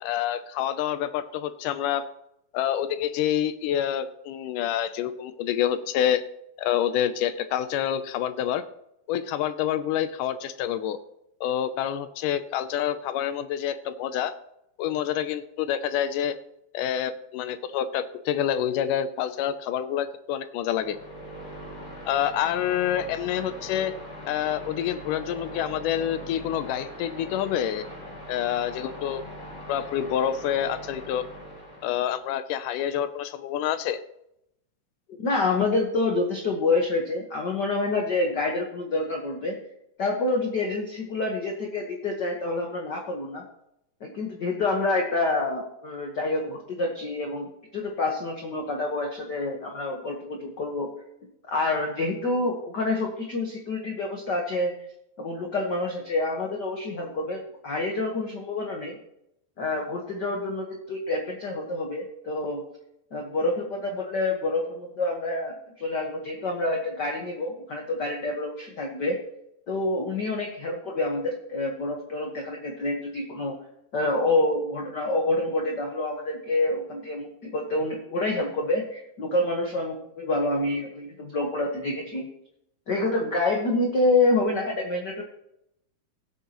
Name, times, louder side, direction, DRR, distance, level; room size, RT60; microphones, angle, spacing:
voice 1, 0.0-2.0 2.5-6.2 6.6-8.6 9.1-11.0 11.4-14.3 14.8-16.4 16.7-21.0 22.1-23.9 24.3-27.9 28.3-29.2 29.7-31.2 31.8-34.0, left 10 dB, 80° left, 11 dB, 2.2 m, -27 dB
sound 1, 20.6-32.2, equal, 20° left, 6.1 m, -41 dB
voice 2, 35.2-39.5 40.0-43.4 44.0-50.9 51.5-54.7 55.2-59.0 59.6-62.6 63.1-69.2 69.7-73.6 73.9-82.3 82.9-85.2, left 2 dB, 50° left, 0 dB, 1.3 m, -27 dB
21.5 x 8.1 x 3.0 m, 0.80 s
omnidirectional pair, 3.8 m